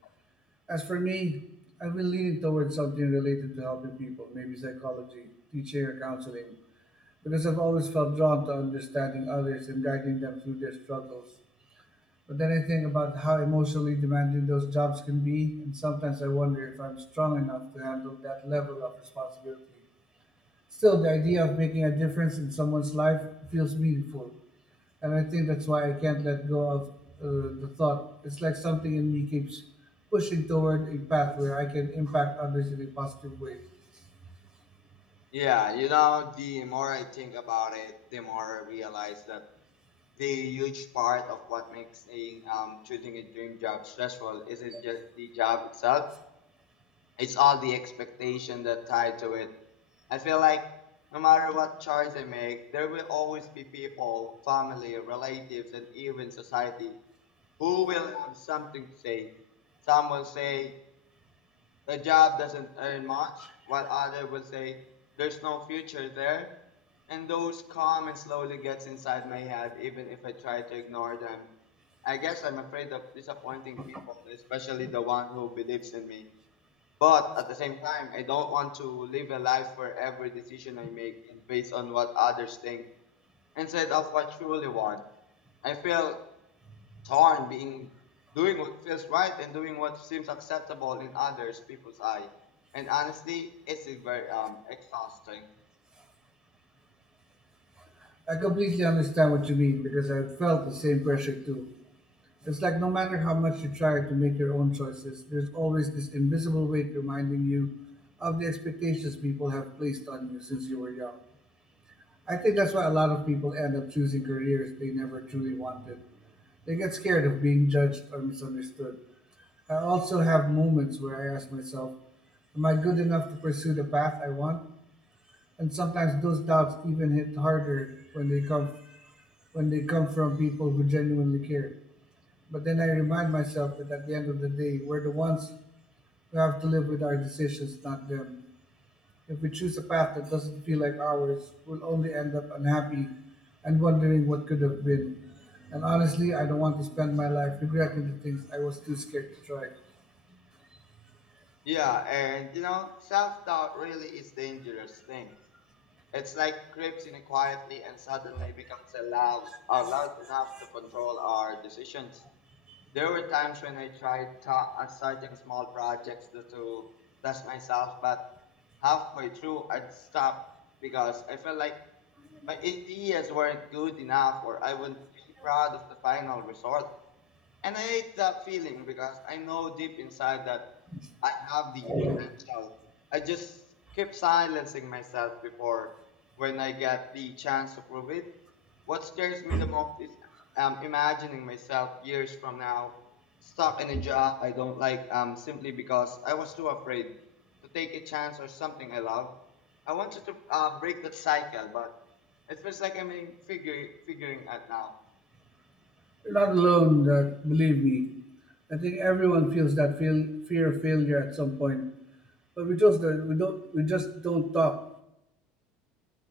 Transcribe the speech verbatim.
As for me, I've been leaning towards something related to helping people, maybe psychology, teaching, or counseling, because I've always felt drawn to understanding others and guiding them through their struggles. But then I think about how emotionally demanding those jobs can be, and sometimes I wonder if I'm strong enough to handle that level of responsibility. Still, the idea of making a difference in someone's life feels meaningful, and I think that's why I can't let go of uh, the thought. It's like something in me keeps pushing toward a path where I can impact others in a positive way. Yeah, you know, the more I think about it, the more I realize that the huge part of what makes a, um, choosing a dream job stressful isn't just the job itself, it's all the expectation that tied to it. I feel like no matter what choice I make, there will always be people, family, relatives, and even society who will have something to say. Some will say the job doesn't earn much, while others will say there's no future there. And those comments slowly gets inside my head even if I try to ignore them. I guess I'm afraid of disappointing people, especially the one who believes in me. But at the same time, I don't want to live a life where every decision I make is based on what others think instead of what I truly want. I feel torn being doing what feels right and doing what seems acceptable in others people's eye. And honestly, it's very um exhausting. I completely understand what you mean because I've felt the same pressure too. It's like no matter how much you try to make your own choices, there's always this invisible weight reminding you of the expectations people have placed on you since you were young. I think that's why a lot of people end up choosing careers they never truly wanted. They get scared of being judged or misunderstood. I also have moments where I ask myself, am I good enough to pursue the path I want? And sometimes those doubts even hit harder when they come when they come from people who genuinely care. But then I remind myself that at the end of the day, we're the ones who have to live with our decisions, not them. If we choose a path that doesn't feel like ours, we'll only end up unhappy and wondering what could have been. And honestly, I don't want to spend my life regretting the things I was too scared to try. Yeah, and you know, self doubt really is dangerous thing. It's like creeps in quietly and suddenly becomes a loud, uh, loud enough to control our decisions. There were times when I tried ta- uh, starting small projects to, to test myself, but halfway through I'd stop because I felt like my ideas weren't good enough or I wouldn't be proud of the final result. And I hate that feeling because I know deep inside that I have the potential. I just keep silencing myself before when I get the chance to prove it. What scares me the most is um, imagining myself years from now stuck in a job I don't like um, simply because I was too afraid to take a chance or something I love. I wanted to uh, break that cycle, but it feels like I'm in figure, figuring it now. You're not alone, that believe me. I think everyone feels that feel, fear of failure at some point, but we just don't- we don't we just don't talk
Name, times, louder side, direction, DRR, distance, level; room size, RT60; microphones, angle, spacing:
voice 1, 0.7-1.4 1.8-6.6 7.2-11.2 12.3-19.6 20.8-24.3 25.0-26.9 27.2-29.6 30.1-33.6 44.7-44.8 73.8-74.0 74.8-74.9 98.0-101.7 102.4-107.7 108.2-111.2 112.3-116.0 116.7-119.0 119.7-121.9 122.5-124.6 125.6-129.1 129.5-131.7 132.5-135.5 136.3-138.4 139.3-143.1 143.6-145.2 145.5-149.7 162.7-162.8 172.3-172.6 175.4-175.5 180.9-181.0 181.8-182.3 189.5-189.7 206.2-208.1 208.7-211.9 212.6-214.9, equal, 20° right, 9 dB, 1.1 m, -28 dB
voice 2, 35.3-39.4 40.2-46.0 47.2-49.5 50.1-50.6 51.1-57.0 57.6-59.3 59.9-60.7 61.9-64.8 65.2-66.5 67.1-71.4 72.0-76.2 77.0-82.8 83.6-85.0 85.6-86.2 87.0-87.9 88.3-92.3 92.7-95.5 151.7-155.3 156.1-160.5 160.7-162.1 162.9-166.8 167.2-168.2 168.8-169.9 170.1-170.3 170.8-171.7 172.5-176.9 177.6-180.6 181.2-182.7 183.1-183.6 183.9-185.3 185.6-185.9 186.4-188.2 188.9-190.1 190.6-192.9 193.6-197.1 197.7-199.3 199.9-201.9 202.5-204.9, left 12 dB, 80° left, 8 dB, 0.8 m, -30 dB
12.0 x 10.5 x 2.2 m, 0.83 s
supercardioid pair, 95°, 4 cm